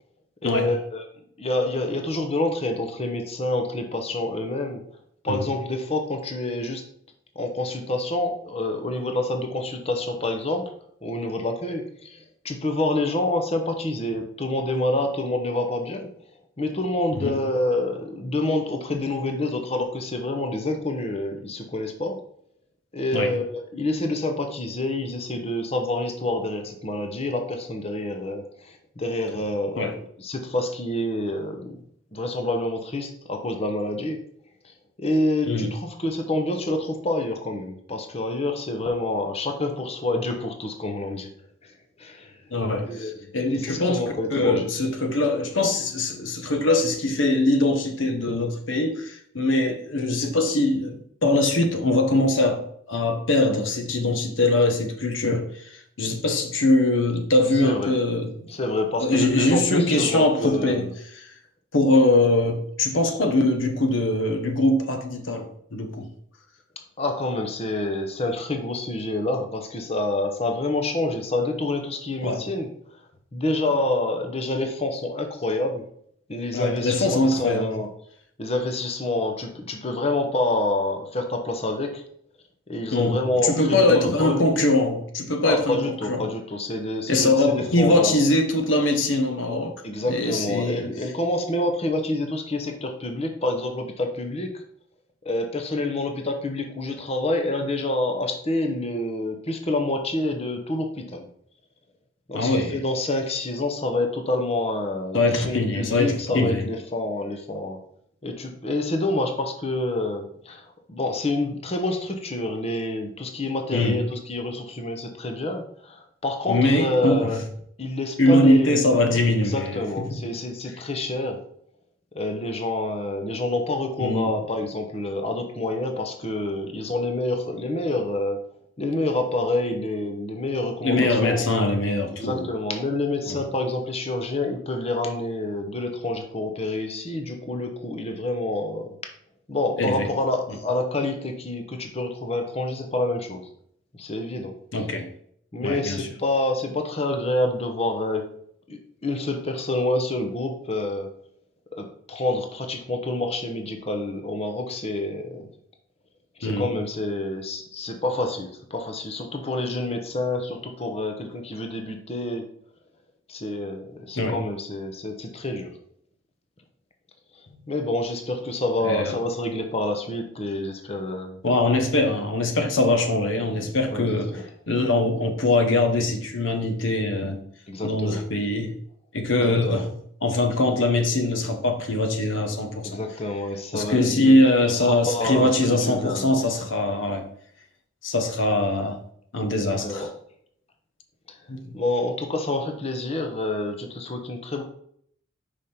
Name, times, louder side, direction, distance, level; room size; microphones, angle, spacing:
voice 1, 0.4-1.0 1.4-4.8 5.2-6.9 7.3-10.7 11.0-16.1 16.6-22.2 22.9-31.7 32.1-34.2 35.0-41.3 41.6-41.7 42.0-42.4 42.8-43.1 43.6-44.7 57.6-57.9 58.5-60.9 67.0-72.7 73.3-75.9 76.3-77.9 78.4-82.0 82.7-84.4 85.4-88.2 89.8-94.5 95.2-101.3 102.3-107.8 108.2-117.4 117.8-118.9 119.2-121.4 122.1-128.4 128.8-131.4 132.2-139.0 139.5-143.5 143.9-144.6 145.5-148.3 148.7-151.1 151.7-155.5 156.4-162.4 163.3-165.8 167.7-171.4 173.9-174.4 177.7-178.2 179.3-179.8 182.8-186.3 189.8-190.1 191.7-194.6, left 2 dB, 30° left, 0.8 m, -27 dB
voice 2, 42.5-44.0 44.3-52.6 52.9-58.3 59.0-60.9 61.7-66.1 72.2-72.4 76.5-77.8 82.9-83.2 83.4-85.8 86.1-86.3 87.1-89.7 90.1-90.9 102.3-102.8 105.1-106.6 113.7-114.0 116.5-117.3 118.2-119.8 120.1-120.2 124.0-124.3 130.8-132.5 133.3-133.4 139.8-140.1 144.7-145.1 145.6-146.1 156.4-156.7 164.2-164.4 168.8-169.2 171.4-174.4 174.7-177.4 177.8-178.7 179.1-179.9 180.2-183.0 183.7-187.3 188.0-189.0 189.3-190.0 191.5-191.7, left 2 dB, 90° left, 1.0 m, -22 dB
5.4 x 5.0 x 4.3 m
head